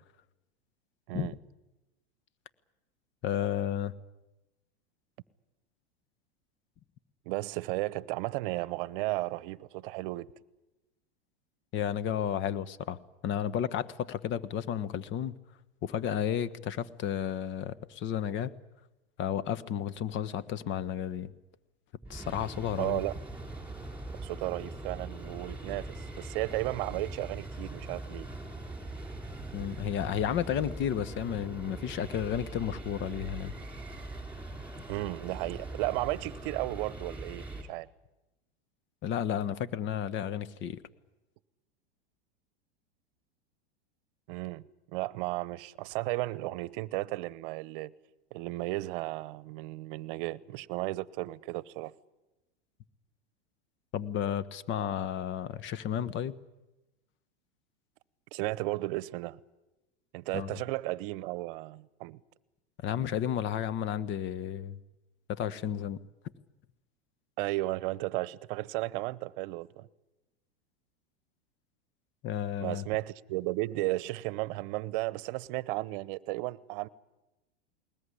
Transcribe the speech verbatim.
مم. أه بس فهي كانت عامة هي مغنية رهيبة، صوتها حلو جدا. هي نجاة حلوة الصراحة. أنا أنا بقول لك قعدت فترة كده كنت بسمع أم كلثوم، وفجأة إيه اكتشفت آه، أستاذة نجاة، فوقفت أم كلثوم خالص وقعدت أسمع النجاة دي. كانت الصراحة صوتها اه رهيب. لا، صوتها رهيب فعلا وبتنافس، بس هي تقريبا ما عملتش اغاني كتير، مش عارف ليه. مم، هي هي عملت أغاني كتير، بس هي ما ما فيش أغاني كتير مشهورة ليها يعني. امم ده حقيقة، لا ما عملتش كتير قوي برضه ولا ايه، مش عارف. لا لا، أنا فاكر إنها ليها أغاني كتير. امم لا، ما مش اصل انا تقريبا الاغنيتين ثلاثة اللي م... اللي اللي مميزها من من نجاة، مش مميز اكتر من كده بصراحة. طب آه، بتسمع آه، شيخ إمام طيب؟ سمعت برضه الاسم ده. انت انت اه. شكلك قديم او محمد. أنا يا عم مش قديم ولا حاجة يا عم، أنا عندي تلاتة وعشرين سنة. ايوه انا كمان تلاتة وعشرين، انت فاكر سنة كمان، طب حلو والله. ما آه، سمعتش ده بيدي الشيخ همام همام ده، بس انا سمعت عنه يعني تقريبا عام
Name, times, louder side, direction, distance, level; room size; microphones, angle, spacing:
voice 1, 3.2-3.9 11.7-13.0 13.2-15.3 15.8-18.5 19.2-21.3 22.1-23.0 29.5-33.5 39.0-40.8 53.9-56.3 60.3-60.5 62.8-64.8 65.3-66.0 72.2-72.8, left 9 dB, 40° left, 1.2 m, -32 dB
voice 2, 7.3-10.3 22.8-23.1 24.2-28.3 34.9-37.9 44.3-44.7 44.9-47.9 48.3-51.9 58.3-59.4 60.1-62.2 67.4-69.9 72.6-76.9, right 19 dB, 55° right, 1.0 m, -34 dB
sound 1, 22.0-37.6, right 2 dB, 5° right, 4.6 m, -42 dB
20.5 x 20.0 x 10.0 m
hypercardioid pair, 110°, 31 cm